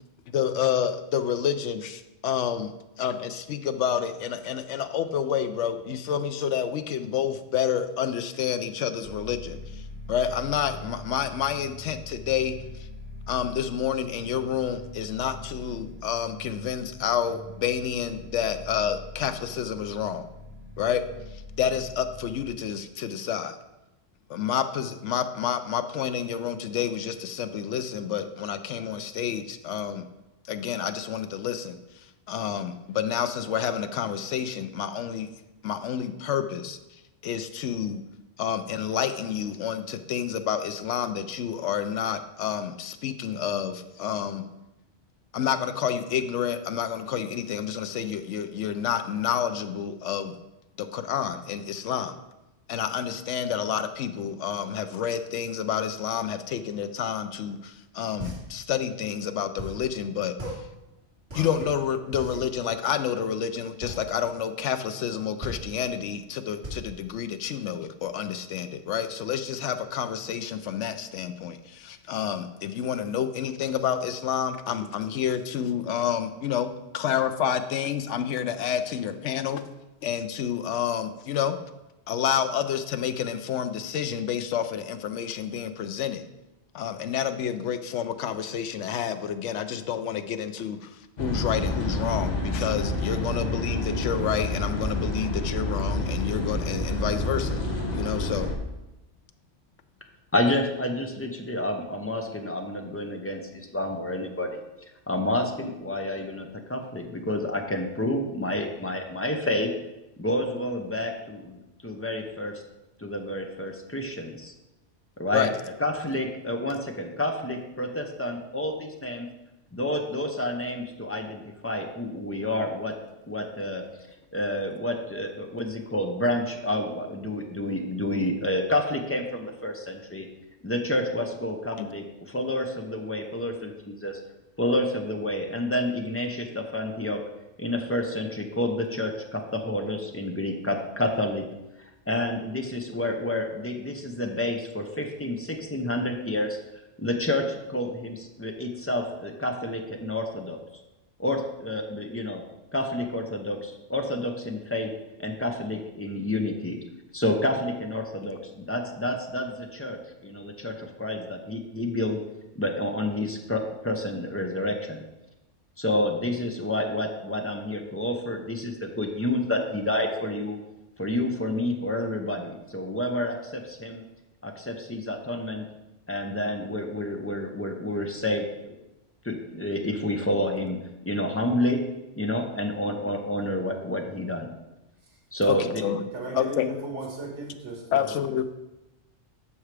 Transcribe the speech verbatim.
the uh, the religion um, um, and speak about it in, a, in, a, in an open way, bro. You feel me? So that we can both better understand each other's religion, right? I'm not, my, my, my intent today, um, this morning in your room is not to um, convince Albanian that uh, Catholicism is wrong, right? That is up for you to, to, to decide. My, my my my point in your room today was just to simply listen, but when I came on stage, um, again, I just wanted to listen. Um, but now since we're having a conversation, my only my only purpose is to um, enlighten you on to things about Islam that you are not um, speaking of. Um, I'm not going to call you ignorant. I'm not going to call you anything. I'm just going to say you're, you're, you're not knowledgeable of the Quran and Islam. And I understand that a lot of people um, have read things about Islam, have taken their time to um, study things about the religion, but you don't know re the religion like I know the religion, just like I don't know Catholicism or Christianity to the to the degree that you know it or understand it, right? So let's just have a conversation from that standpoint. Um, if you want to know anything about Islam, I'm, I'm here to, um, you know, clarify things. I'm here to add to your panel and to, um, you know, allow others to make an informed decision based off of the information being presented. Um, and that'll be a great form of conversation to have. But again, I just don't want to get into who's right and who's wrong, because you're going to believe that you're right and I'm going to believe that you're wrong, and you're going to, and, and vice versa, you know, so. I just, I just literally, I'm, I'm asking, I'm not going against Islam or anybody. I'm asking why are you not a Catholic? Because I can prove my, my, my faith goes well back to to very first to the very first Christians, right? right. Catholic, uh, one second, Catholic, Protestant, all these names, those those are names to identify who we are, what what uh, uh, what uh, what's it called? Branch? Uh, do we do we do we? Uh, Catholic came from the first century. The church was called Catholic, followers of the way, followers of Jesus, followers of the way, and then Ignatius of Antioch in the first century called the church Katholos in Greek, Catholic. And this is where, where the, this is the base for fifteen, sixteen hundred years. The church called him, itself Catholic and Orthodox, or uh, you know, Catholic Orthodox, Orthodox in faith and Catholic in unity. So Catholic and Orthodox, that's that's that's the church, you know, the Church of Christ that he, he built, but on his person resurrection. So this is what what what I'm here to offer. This is the good news that he died for you. For you, for me, for everybody. So whoever accepts him, accepts his atonement, and then we're we're we're we're, we're saved to, uh, if we follow him, you know, humbly, you know, and on, on, honor what what he done. So okay. Can I okay. for one second? Just, uh, absolutely.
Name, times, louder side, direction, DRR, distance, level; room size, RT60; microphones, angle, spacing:
voice 1, 0.3-2.7 3.0-9.6 10.1-12.6 13.3-20.3 20.8-21.0 21.6-23.6 24.3-30.0 30.5-31.8 32.3-35.3 35.6-36.8 37.2-38.0 38.4-44.5 45.3-50.4 50.8-52.2 52.7-60.4 61.3-76.7 76.9-79.6 80.0-81.6 82.1-86.2 86.7-90.9 91.2-97.6 97.9-98.5 115.3-115.5 131.8-131.9 185.5-186.0 186.3-186.8 187.9-188.4, left 9 dB, 85° left, 10 dB, 0.9 m, -29 dB
sound 1, 9.0-22.5, left 1 dB, 25° right, 1.0 m, -43 dB
sound 2, 57.9-68.1, equal, 60° right, 2.5 m, -39 dB
sound 3, 91.2-98.6, left 1 dB, 40° left, 1.0 m, -28 dB
voice 2, 100.3-104.6 105.1-109.7 110.2-112.5 113.0-114.5 115.2-119.3 119.7-122.9 123.3-123.8 124.3-130.3 130.6-134.2 134.6-137.2 137.6-141.4 142.1-146.6 147.0-150.6 151.2-152.4 152.7-154.9 155.2-156.8 157.1-162.2 162.5-165.0 165.8-170.6 171.0-174.0 174.4-175.7 176.1-178.7 179.2-180.8 181.1-181.8 182.1-184.5 185.3-185.8, left 1 dB, 15° left, 3 dB, 0.7 m, -29 dB
voice 3, 185.8-188.1, right 2 dB, 80° right, -1 dB, 2.0 m, -36 dB
12.5 x 4.7 x 3.3 m, 0.96 s
omnidirectional pair, 1.2 m